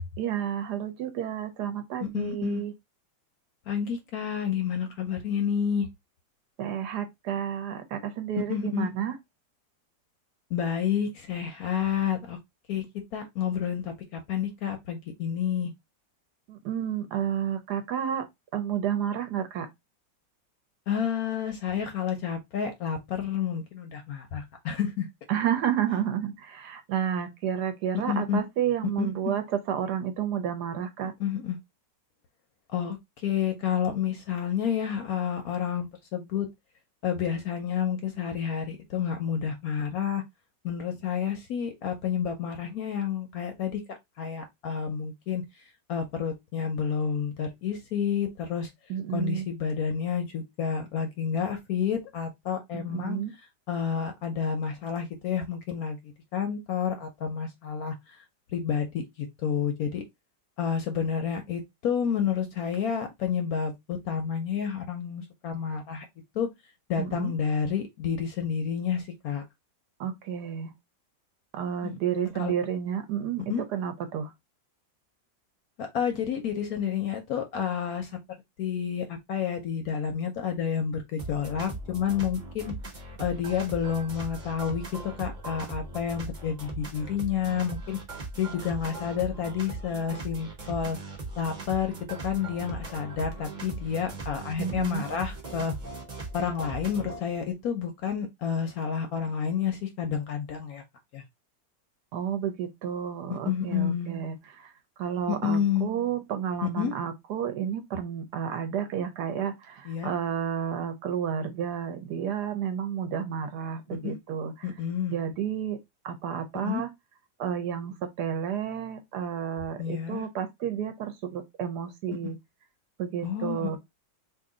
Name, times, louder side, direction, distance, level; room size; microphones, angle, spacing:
voice 1, 0.2-2.7 6.6-9.2 16.5-18.3 18.5-19.7 25.3-29.4 29.7-31.1 48.9-49.4 52.7-53.3 67.0-67.3 70.0-70.7 71.5-73.4 73.7-74.3 94.6-95.0 102.1-104.7 105.0-114.5 115.1-115.8 116.0-116.9 117.4-122.4 123.0-123.8, right 9 dB, 70° right, 1.1 m, -31 dB
voice 2, 2.0-2.6 3.7-5.9 8.5-8.9 10.5-12.4 12.7-12.9 13.1-15.7 20.9-25.1 27.9-28.4 29.0-29.3 31.2-31.6 32.7-36.5 37.0-40.2 40.6-45.4 45.9-48.7 49.1-53.2 53.7-56.0 56.3-58.2 58.5-59.0 59.4-60.0 60.6-66.1 66.3-66.5 66.9-69.4 71.8-72.5 73.5-73.6 75.8-78.1 78.6-82.7 83.2-88.0 88.4-91.0 91.4-91.9 92.2-95.7 96.3-100.8 101.1-101.2 103.3-104.1 105.3-105.9 106.8-106.9 109.8-110.1 113.9-114.2 114.6-115.1 116.6-116.8 119.8-120.3 122.1-122.3 123.2-123.8, left 8 dB, 65° left, 0.9 m, -30 dB
sound 1, 81.2-97.2, right 2 dB, 35° right, 0.8 m, -39 dB
2.9 x 2.6 x 3.7 m
omnidirectional pair, 2.0 m